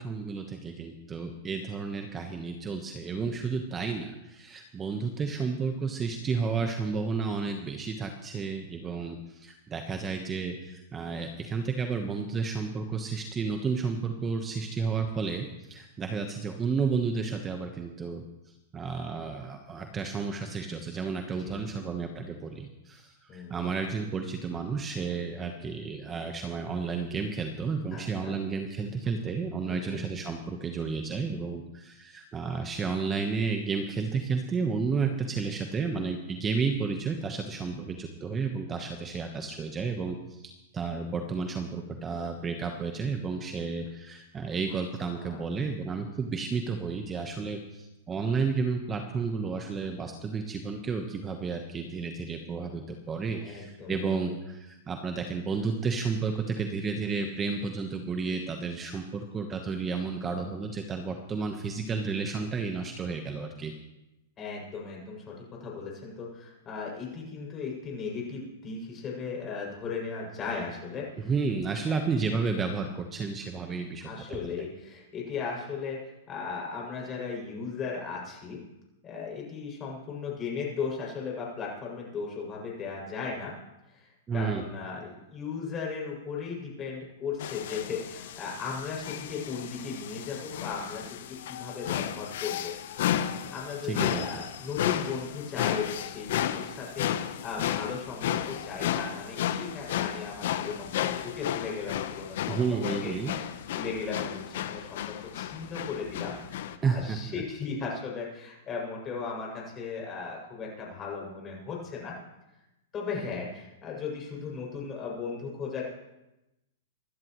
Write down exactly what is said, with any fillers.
মাধ্যমগুলো থেকে কিন্তু এ ধরনের কাহিনী চলছে এবং শুধু তাই না, বন্ধুত্বের সম্পর্ক সৃষ্টি হওয়ার সম্ভাবনা অনেক বেশি থাকছে এবং দেখা যায় যে আ এখান থেকে আবার বন্ধুত্বের সম্পর্ক সৃষ্টি নতুন সম্পর্কর সৃষ্টি হওয়ার ফলে দেখা যাচ্ছে যে অন্য বন্ধুদের সাথে আবার কিন্তু আ একটা সমস্যার সৃষ্টি হচ্ছে। যেমন একটা উদাহরণস্বরূপ আমি আপনাকে বলি। হুম, আমার একজন পরিচিত মানুষ সে আরকি আ একসময় অনলাইন গেম খেলতো এবং সে আচ্ছা। অনলাইন গেম খেলতে, খেলতে অন্য একজনের সাথে সম্পর্কে জড়িয়ে যায় এবং আ সে অনলাইনে গেম খেলতে, খেলতে অন্য একটা ছেলের সাথে মানে গেমেই পরিচয় তার সাথে সম্পর্কে যুক্ত হয়ে এবং তার সাথে সে attached হয়ে যায় এবং তার বর্তমান সম্পর্কটা ব্রেকআপ হয়ে যায় এবং সে আ এই গল্পটা আমাকে বলে এবং আমি খুব বিস্মিত হই যে আসলে অনলাইন গেমিং প্ল্যাটফর্মগুলো আসলে বাস্তবিক জীবনকেও কিভাবে আরকি ধীরে, ধীরে প্রভাবিত করে একদম, এবং একদম। আপনার দেখেন বন্ধুত্বের সম্পর্ক থেকে ধীরে, ধীরে প্রেম পর্যন্ত গড়িয়ে তাদের সম্পর্কটা তৈরি এমন গাঢ় হলো যে তার বর্তমান ফিজিক্যাল রিলেশনটাই নষ্ট হয়ে গেল আরকি। একদম, একদম সঠিক কথা বলেছেন। তো আ এটি কিন্তু একটি নেগেটিভ দিক হিসেবে আ ধরে নেওয়া যায় আসলে। হুম, আসলে আপনি যেভাবে ব্যবহার করছেন সেভাবেই বিষয়টা দেখা আসলেই। যায়। এটি আসলে আ আমরা যারা ইউজার আছি, অ্যা এটি সম্পূর্ণ গেমের দোষ আসলে বা প্ল্যাটফর্মের দোষ ওভাবে দেয়া যায় না। হুম, কারণ আ ইউজারের উপরেই ডিপেন্ড করছে যে আ আমরা সেটিকে কোন দিকে নিয়ে যাবো বা আমরা সেটিকে কিভাবে ব্যবহার করব। আমরা যদি ঠিকই আ বলেছেন। নতুন বন্ধু চাই এবং সেই বন্ধুর সাথে আ ভালো সম্পর্ক চাই, তার মানে এই না যে আমি আমার পুরনো বন্ধুকে ভুলে গেলাম, পুরনো হুম, হুম, সম্পর্কে হুম। ভুলে গেলাম এবং সেখানে সম্পর্ক ছিন্ন করে দিলাম। আ সেটি আসলে অ্যা মোটেও আমার কাছে আ খুব একটা ভালো মনে হচ্ছে না। তবে হ্যাঁ, আ যদি শুধু নতুন আ বন্ধু খোঁজার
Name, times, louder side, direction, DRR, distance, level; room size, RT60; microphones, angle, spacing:
voice 1, 0.0-18.2 18.7-40.4 40.7-63.7 71.2-74.1 84.3-84.6 93.8-94.3 102.5-103.3 106.8-107.4, right 5 dB, 20° right, 5 dB, 1.2 m, -32 dB
voice 2, 21.4-21.8 23.3-23.7 27.9-28.3 29.7-30.0 45.1-45.4 53.4-54.4 64.4-65.3 65.6-71.3 71.9-72.0 74.0-78.6 79.0-83.5 83.9-92.7 93.2-103.5 103.7-112.1 112.9-115.8, left 5 dB, 25° left, -2 dB, 7.1 m, -37 dB
steam-train-leaving-moor-st-station, 87.4-106.8, left 11 dB, 65° left, 1.0 m, -33 dB
26.5 x 12.0 x 3.2 m, 0.95 s
hypercardioid pair, 130°, 0 cm